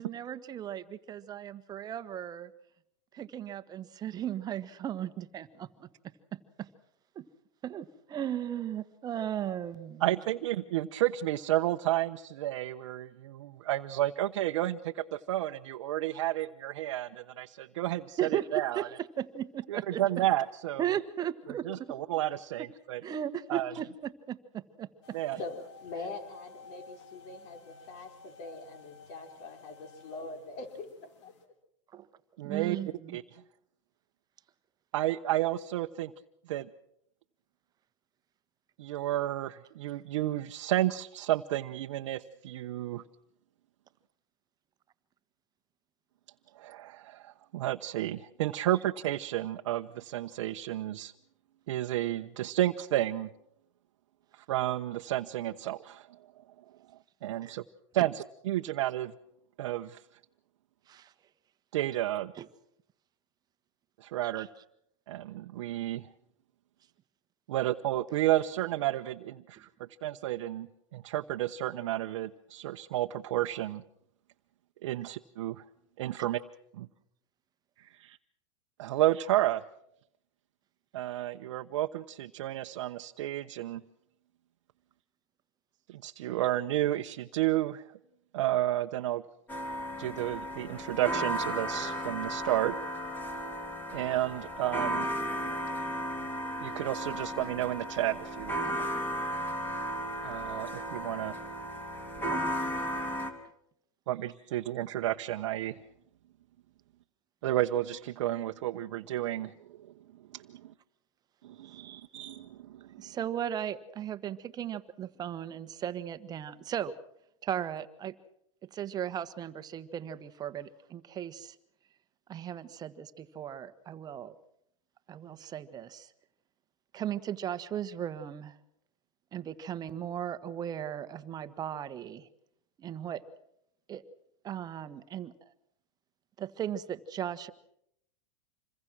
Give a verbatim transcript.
never too late because I am forever picking up and setting my phone down. um, I think you've, you've tricked me several times today where you, I was like, okay, go ahead and pick up the phone, and you already had it in your hand, and then I said, go ahead and set it down. You haven't done that, so we're just a little out of sync, but um, man. So may I add, maybe Susan has a faster day and Joshua has a slower day. Maybe. I I also think that you're you you sensed something, even if you, let's see, interpretation of the sensations is a distinct thing from the sensing itself. And so sense a huge amount of, of data throughout our, and we let a, we let a certain amount of it in, or translate and interpret a certain amount of it, sort of small proportion, into information. Hello, Tara. Uh, you are welcome to join us on the stage, and since you are new, if you do, uh, then I'll do the, the introduction to this from the start. And um, you could also just let me know in the chat if you uh, if you want to want me to do the introduction. I otherwise we'll just keep going with what we were doing. So what I, I have been picking up the phone and setting it down. So Tara, I, it says you're a house member, so you've been here before, but in case I haven't said this before, I will I will say this. Coming to Joshua's room and becoming more aware of my body and what it um, and the things that Joshua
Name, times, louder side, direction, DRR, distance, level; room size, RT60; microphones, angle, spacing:
voice 1, 0.0-2.5 3.1-5.9 6.3-6.7 7.1-7.2 7.6-10.0 18.2-20.2 20.8-22.0 23.0-25.2 31.9-32.1 32.4-33.2 57.4-57.6 60.9-61.1 62.4-62.5 64.2-64.5 111.6-112.0 113.0-116.9 117.4-118.1 118.6-121.6 122.3-124.3 125.1-126.1 126.9-128.5 129.3-132.3 132.8-133.2 133.9-134.0 134.4-135.3 136.4-137.5, right 10 dB, 25° right, 11 dB, 1.4 m, -37 dB
voice 2, 10.0-18.9 19.7-21.0 21.6-23.0 23.5-23.7 25.1-25.4 32.4-32.8 33.1-33.2 34.9-36.1 36.5-36.7 38.8-43.0 46.6-51.1 51.7-53.3 54.5-56.1 57.2-57.6 57.9-59.1 59.6-60.0 61.7-62.3 64.0-64.5 65.1-66.1 67.5-73.8 74.8-75.6 76.0-76.4 76.7-76.9 77.8-78.2 78.8-79.6 80.9-83.8 85.9-87.9 88.3-89.2 90.0-92.8 93.9-95.1 96.6-98.5 100.2-101.3 104.1-105.8 107.4-109.8 110.3-110.7 111.4-113.0, right 14 dB, 70° right, 4 dB, 1.0 m, -31 dB
sound 1, 25.0-31.4, left 4 dB, 70° left, 4.8 m, -54 dB
voice 3, 25.4-31.5, left 3 dB, 45° left, 6 dB, 5.2 m, -43 dB
sound 2, 89.5-103.3, equal, 10° left, 3.3 m, -35 dB
27.0 x 22.0 x 6.2 m, 0.75 s
supercardioid pair, 135°, 16 cm